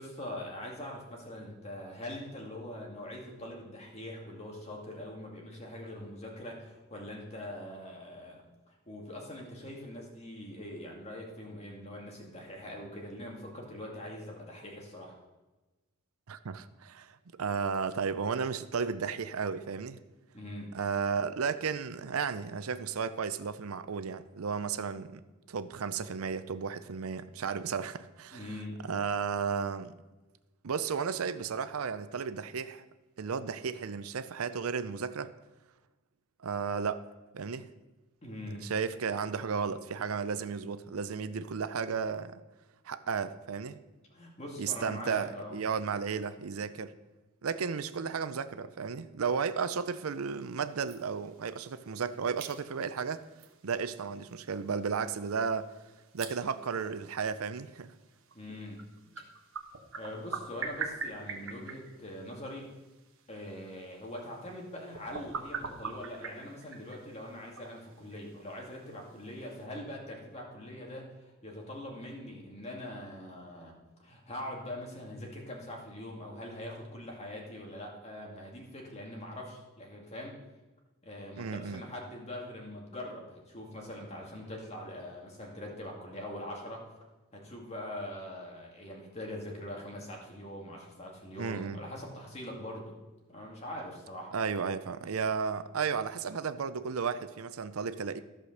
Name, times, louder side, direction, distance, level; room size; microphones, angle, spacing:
voice 1, 0.0-8.4 8.9-15.2 20.3-20.8 28.3-28.8 38.2-38.7 44.1-45.6 58.3-58.9 59.9-62.7 63.3-73.7 74.0-80.4 81.0-86.8 87.3-92.9 93.3-94.3, left 1 dB, 30° left, 2.1 m, -43 dB
voice 2, 16.3-20.0 20.7-25.2 25.5-28.4 28.8-30.0 30.6-32.8 33.2-35.3 36.4-37.0 37.3-37.7 38.6-42.4 42.9-43.8 44.6-46.9 47.4-53.2 53.6-55.7 56.1-57.9 81.4-81.8 91.4-91.8 94.3-98.2, right 6 dB, 85° right, 0.6 m, -34 dB
sound 1, 50.0-69.6, right 5 dB, 65° right, 1.2 m, -46 dB
14.0 x 5.0 x 6.5 m
head